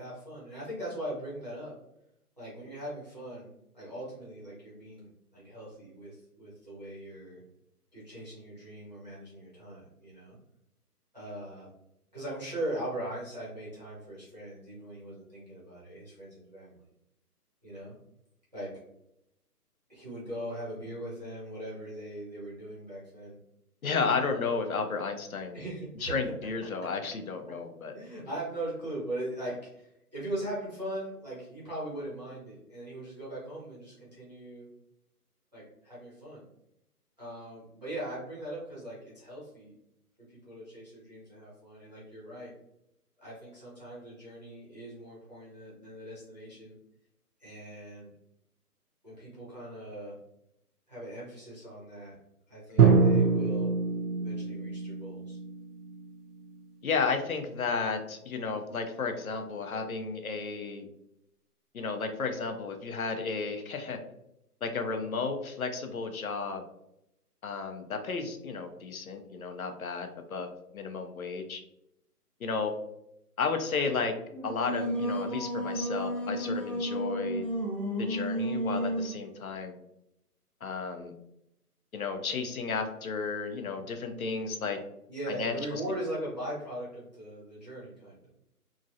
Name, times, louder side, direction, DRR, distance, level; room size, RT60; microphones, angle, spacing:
voice 1, 0.0-1.7 2.4-7.4 7.9-10.4 11.1-11.7 12.1-16.7 17.6-18.0 18.5-18.7 19.9-23.4 24.1-24.4 25.5-26.1 27.9-34.7 35.5-36.5 37.2-39.7 40.3-42.5 43.2-46.8 47.4-48.1 49.0-50.2 50.9-52.1 52.5-53.7 54.2-55.4 85.1-88.3, right 1 dB, 25° right, -8 dB, 0.8 m, -40 dB
voice 2, 23.8-25.6 26.0-27.9 52.7-52.9 56.8-60.9 61.7-64.0 64.6-66.7 67.4-71.6 72.4-72.7 73.4-74.1 74.4-77.5 78.0-79.7 80.6-81.1 81.9-84.8 85.3-85.8, left 4 dB, 65° left, 5 dB, 0.6 m, -33 dB
Drum, 52.8-56.6, right 5 dB, 70° right, 0.8 m, -25 dB
Singing, 74.3-79.2, equal, 5° left, 0.3 m, -32 dB
3.0 x 2.5 x 2.5 m, 0.83 s
hypercardioid pair, 180°, 47 cm